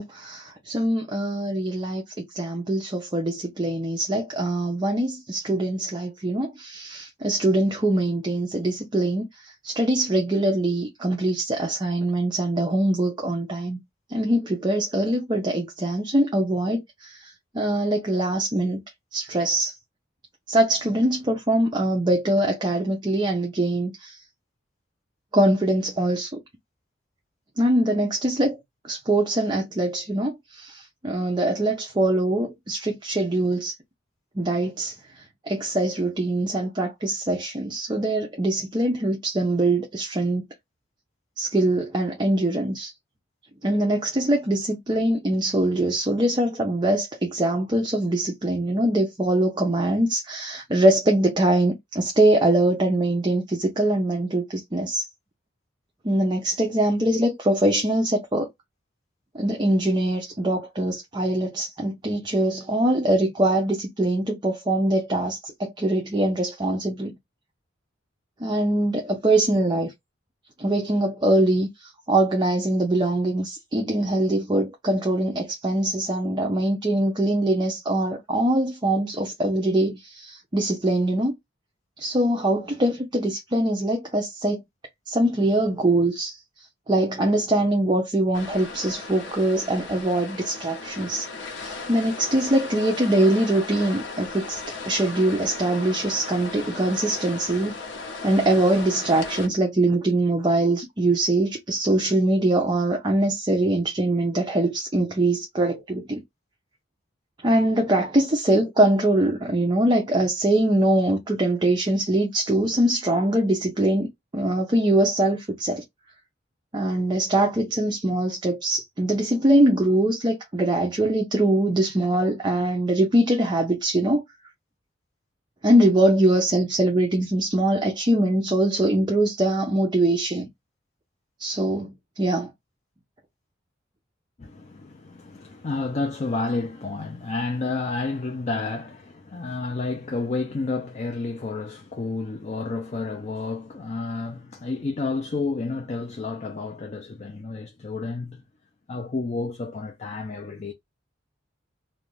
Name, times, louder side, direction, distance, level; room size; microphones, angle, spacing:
voice 1, 0.0-2.0 2.3-13.8 14.1-18.8 19.1-19.8 20.5-24.2 25.3-26.4 27.6-28.6 28.8-33.8 34.4-34.9 35.4-40.4 41.4-42.9 43.6-55.1 56.0-58.5 59.3-67.1 68.4-69.9 70.6-81.3 82.0-84.6 85.1-86.4 86.9-91.3 91.6-97.7 98.2-106.2 107.4-115.8 116.7-124.2 125.6-130.5 131.4-131.9 132.2-132.5, right 1 dB, 25° right, 0.5 m, -23 dB
sound 1, 88.3-99.5, left 3 dB, 70° left, 0.8 m, -36 dB
voice 2, 134.4-148.4 148.9-150.7, left 3 dB, 35° left, 0.4 m, -30 dB
2.4 x 2.2 x 3.1 m
head